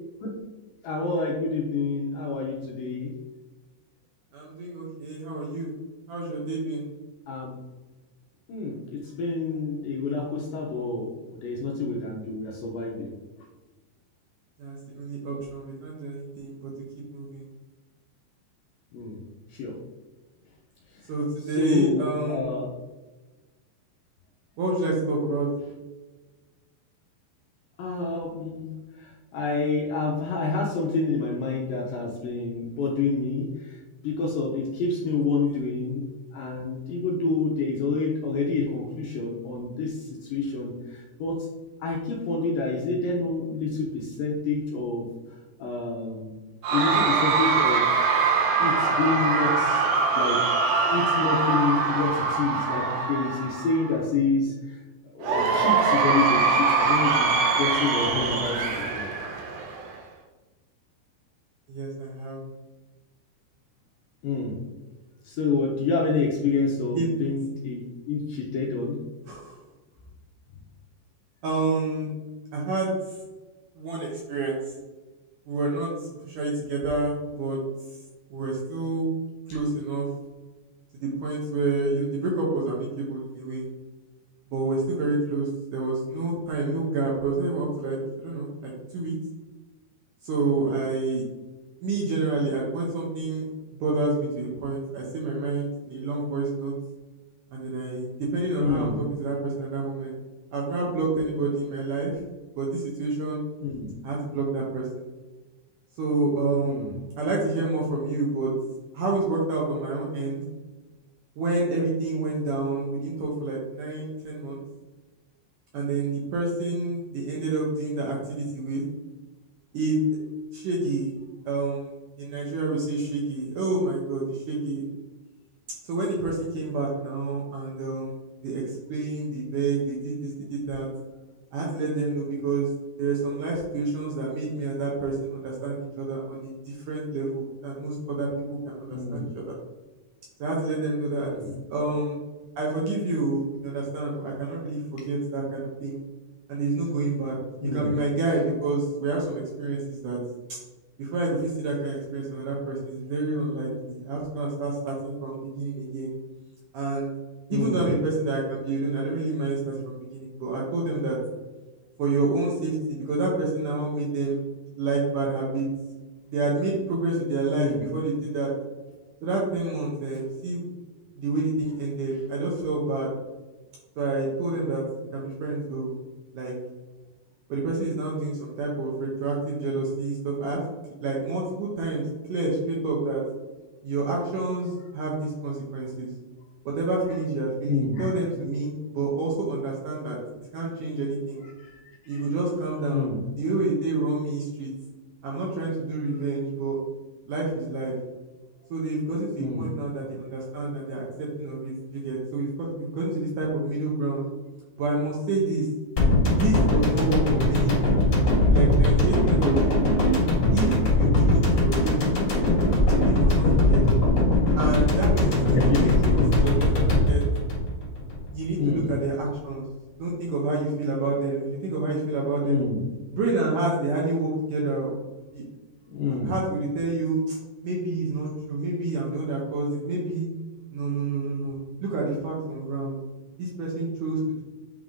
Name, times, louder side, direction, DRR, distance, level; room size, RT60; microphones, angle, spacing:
voice 1, 0.8-3.1 7.3-7.6 8.5-13.1 18.9-19.2 19.5-19.8 21.4-22.7 27.8-28.7 29.0-33.8 34.0-41.5 41.8-45.1 45.6-46.4 46.7-48.0 48.6-50.4 50.8-54.8 55.1-57.3 57.6-59.0 64.2-64.6 65.2-69.0 79.5-79.6 98.6-99.0 103.6-103.9 106.6-107.0 138.9-139.3 141.2-141.6 147.6-147.9 157.5-157.9 167.6-167.8 172.1-172.2 172.8-172.9 187.1-187.2 187.7-188.1 191.4-192.4 192.9-193.2 199.4-199.7 213.2-213.3 215.5-216.2 218.6-219.0 222.4-222.8 225.9-226.4, left 4 dB, 75° left, -1 dB, 2.2 m, -28 dB
voice 2, 4.3-5.7 6.1-6.9 14.6-16.7 17.1-17.5 21.1-22.5 24.6-25.5 61.7-62.4 66.9-67.1 69.3-69.6 71.4-72.1 72.5-73.0 73.8-74.6 75.5-77.6 78.3-79.1 79.5-80.1 81.0-83.7 84.5-89.1 90.2-91.2 91.8-93.5 93.8-96.8 97.5-100.1 100.5-102.2 102.6-103.4 104.0-105.1 106.0-108.5 108.9-110.4 111.4-114.6 115.7-118.8 119.7-120.0 120.5-121.1 121.5-124.9 125.8-128.2 128.4-130.9 131.5-132.7 133.0-139.6 140.4-141.3 141.7-142.2 142.6-146.0 146.5-150.2 150.5-150.6 151.0-156.1 156.7-157.1 157.5-161.2 162.0-164.4 164.8-165.7 166.3-168.5 169.2-170.6 171.2-173.1 174.0-174.8 175.1-175.9 176.3-176.6 177.5-180.6 181.0-183.2 183.8-186.1 186.7-190.2 190.5-191.4 192.1-193.1 193.4-194.7 195.2-196.8 197.3-198.0 198.7-204.3 204.8-205.7 206.3-207.7 208.5-209.9 210.5-212.0 213.0-213.8 214.6-217.2 218.3-219.7 220.0-222.7 223.1-225.0 225.3-225.4 226.0-227.4 227.6-230.3 230.7-233.0 233.4-234.4, right 3 dB, 70° right, -3 dB, 2.1 m, -28 dB
Cheering / Crowd, 46.6-53.9 55.2-60.0, right 4 dB, 85° right, 3.2 m, -23 dB
sound 1, 206.0-218.3 218.6-218.7, left 1 dB, 40° left, 1.9 m, -21 dB
8.6 x 3.6 x 3.7 m, 1.2 s
omnidirectional pair, 4.8 m